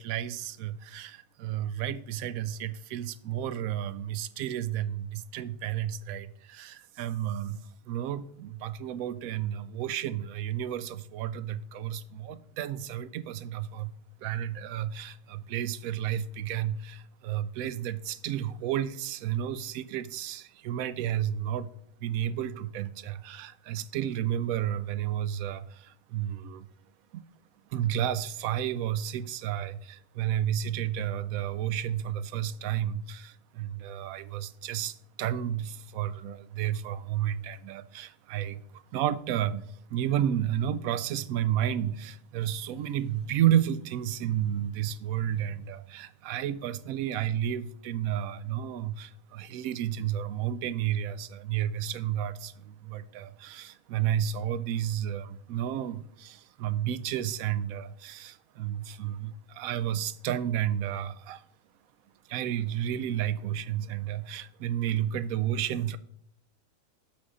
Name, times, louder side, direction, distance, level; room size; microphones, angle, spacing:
voice 1, 0.0-7.6 7.9-13.9 14.2-21.7 22.0-26.7 27.1-27.2 27.7-61.4 62.3-66.0, right 10 dB, 85° right, 1.0 m, -31 dB
6.2 x 6.0 x 6.2 m
omnidirectional pair, 1.4 m